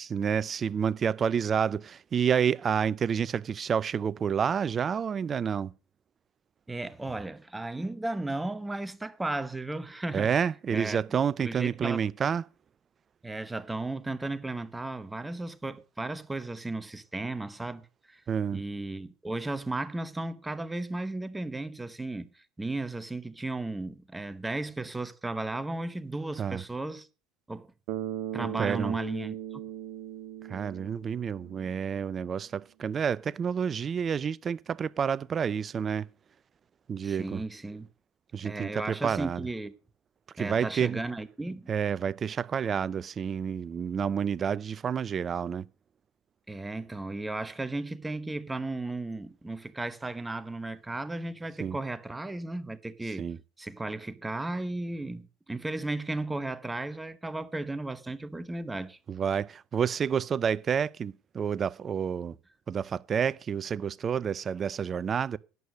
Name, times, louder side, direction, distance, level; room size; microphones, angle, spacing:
voice 1, 0.0-5.7 10.1-12.4 18.3-18.6 26.4-26.6 28.6-28.9 30.5-36.1 36.9-37.4 38.3-39.5 40.4-41.0 41.7-45.7 51.6-51.8 53.2-53.4 59.1-62.4 62.7-65.4, right 7 dB, 35° right, 0.5 m, -29 dB
voice 2, 6.7-10.3 10.7-12.0 13.2-18.2 18.5-27.1 27.5-27.7 28.3-29.6 37.0-37.9 38.4-39.7 40.4-41.7 46.5-53.2 53.6-59.0, right 2 dB, 10° right, 1.0 m, -35 dB
Bass guitar, 27.9-32.1, right 11 dB, 60° right, 1.0 m, -38 dB
11.0 x 8.3 x 6.4 m
hypercardioid pair, 75°, 0 cm